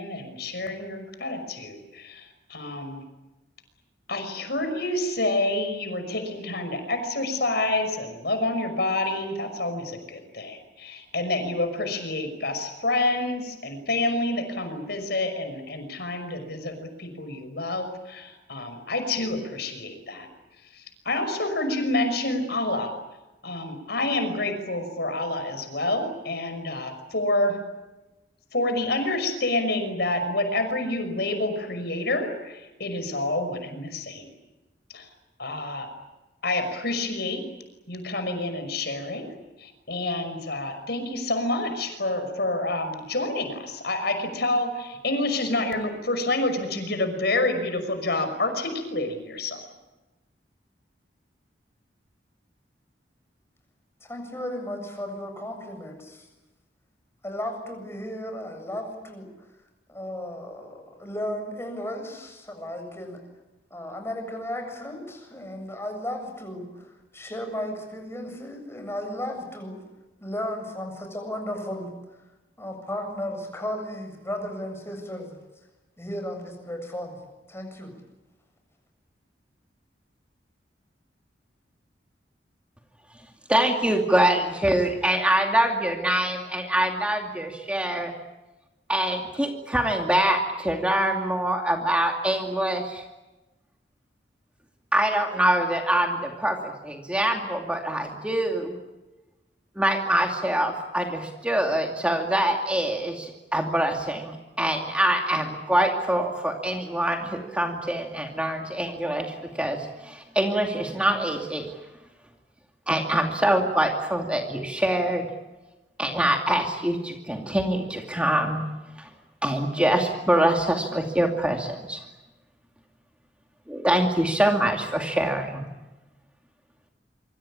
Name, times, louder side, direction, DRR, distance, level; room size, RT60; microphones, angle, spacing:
voice 1, 0.0-3.0 4.1-20.3 20.7-22.9 23.4-27.6 28.5-34.3 34.9-35.1 35.4-35.9 36.4-37.4 37.9-39.3 39.6-49.6, left 2 dB, 65° left, 7 dB, 5.9 m, -28 dB
voice 2, 54.0-56.3 57.2-59.3 59.9-63.2 63.7-69.8 70.2-71.9 72.6-75.4 76.0-77.2 77.5-78.0, left 1 dB, 15° left, 4 dB, 7.5 m, -34 dB
voice 3, 83.5-88.1 88.9-93.0 94.9-98.7 99.8-111.7 112.9-115.3 116.0-118.6 119.0-119.1 119.4-122.0 123.7-125.7, right 1 dB, 5° right, 2 dB, 2.5 m, -24 dB
26.5 x 25.0 x 8.7 m, 1.1 s
head